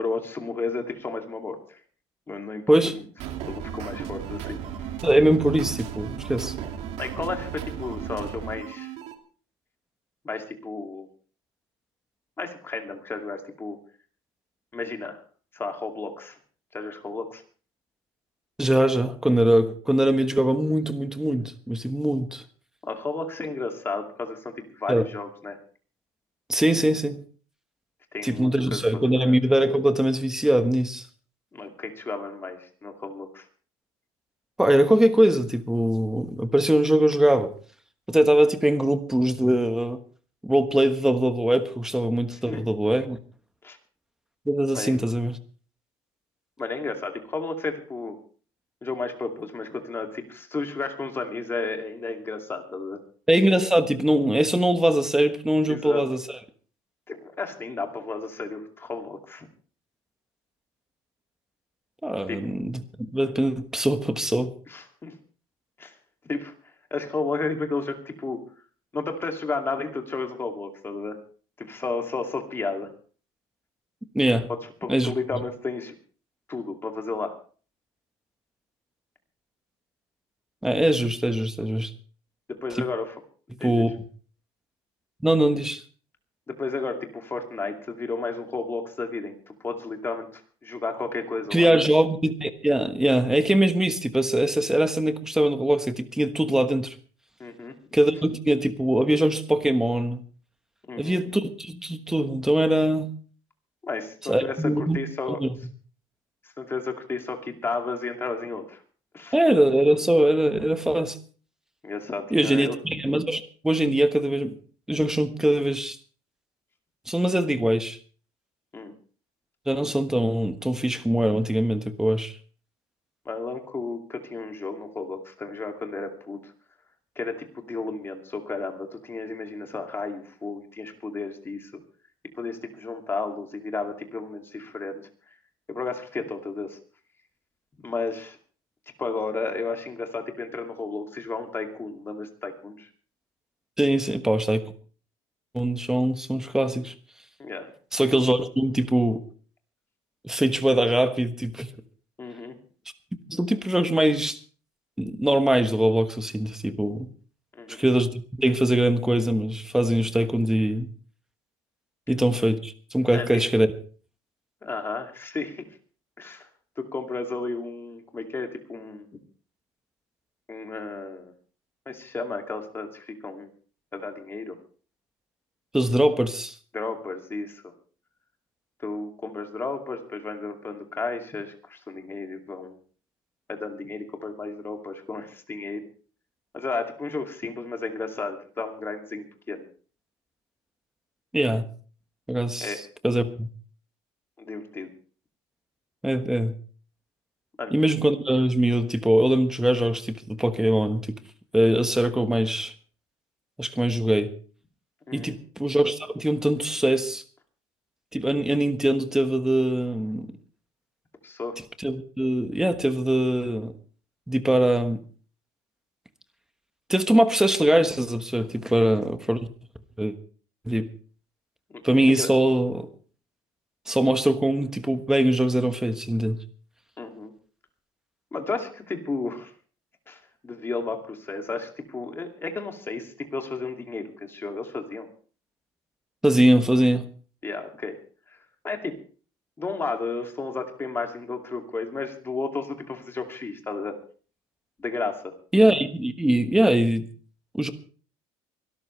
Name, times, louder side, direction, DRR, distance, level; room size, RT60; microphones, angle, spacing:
voice 1, 0.0-1.8 2.3-3.0 3.5-4.6 7.0-8.9 10.2-11.1 12.4-13.8 14.7-15.2 15.5-16.4 16.7-17.4 22.8-25.6 28.1-29.4 31.5-33.5 42.5-42.6 43.6-43.8 44.7-45.0 46.6-48.2 48.8-53.0 55.7-56.0 57.1-59.5 62.3-62.4 64.7-65.1 65.8-65.9 66.3-68.4 68.9-71.2 71.6-72.9 74.5-75.9 76.5-77.4 82.5-83.2 83.6-83.8 86.5-91.7 97.4-97.7 100.9-101.2 103.8-105.4 106.4-108.8 109.1-109.4 111.8-112.8 118.7-118.9 123.3-126.5 127.2-131.7 132.4-135.1 135.7-136.8 137.8-138.4 139.0-142.9 147.4-147.7 152.2-152.6 157.6-157.8 163.1-163.4 164.6-165.7 166.2-166.5 166.8-169.1 170.5-171.3 171.9-173.5 173.9-174.6 176.7-177.6 178.8-182.8 183.5-185.8 186.5-189.6 192.6-192.8 194.4-194.9 197.6-197.7 205.1-205.4 211.2-211.6 218.8-219.0 222.1-222.3 227.0-227.3 228.3-229.5 230.1-235.1 237.4-238.0 238.3-238.4 238.6-238.9 239.6-244.0 244.8-245.3, left 3 dB, 20° left, 4 dB, 2.5 m, -33 dB
sound 1, 3.2-9.1, right 9 dB, 65° right, 2.3 m, -35 dB
voice 2, 5.0-6.5 18.6-22.4 24.9-25.0 26.5-27.2 28.2-31.0 34.6-37.5 38.1-40.0 40.4-43.2 44.5-45.4 53.3-56.2 62.0-62.8 63.1-64.5 74.1-74.5 74.9-75.1 80.6-81.9 83.6-83.9 85.2-85.8 91.5-96.9 97.9-100.2 101.0-103.1 104.3-105.0 105.4-105.5 109.3-111.2 112.3-114.6 114.9-116.0 117.1-118.0 119.7-122.3 143.8-144.6 145.5-146.9 147.9-149.2 150.2-151.7 153.3-154.4 155.0-157.1 157.7-160.9 162.1-163.7 175.7-176.5 191.3-191.6 192.3-193.5 196.0-196.5 197.7-201.0 201.5-202.7 203.6-204.3 205.1-207.2 208.1-210.3 211.8-213.7 214.3-215.0 216.9-219.4 220.0-220.1 220.7-220.9 221.8-222.9 223.9-226.4 236.2-237.0 245.5-247.1 247.5-247.7, right 1 dB, 5° right, 9 dB, 1.3 m, -22 dB
24.5 x 13.0 x 3.3 m, 0.40 s
cardioid pair, 140°, 12 cm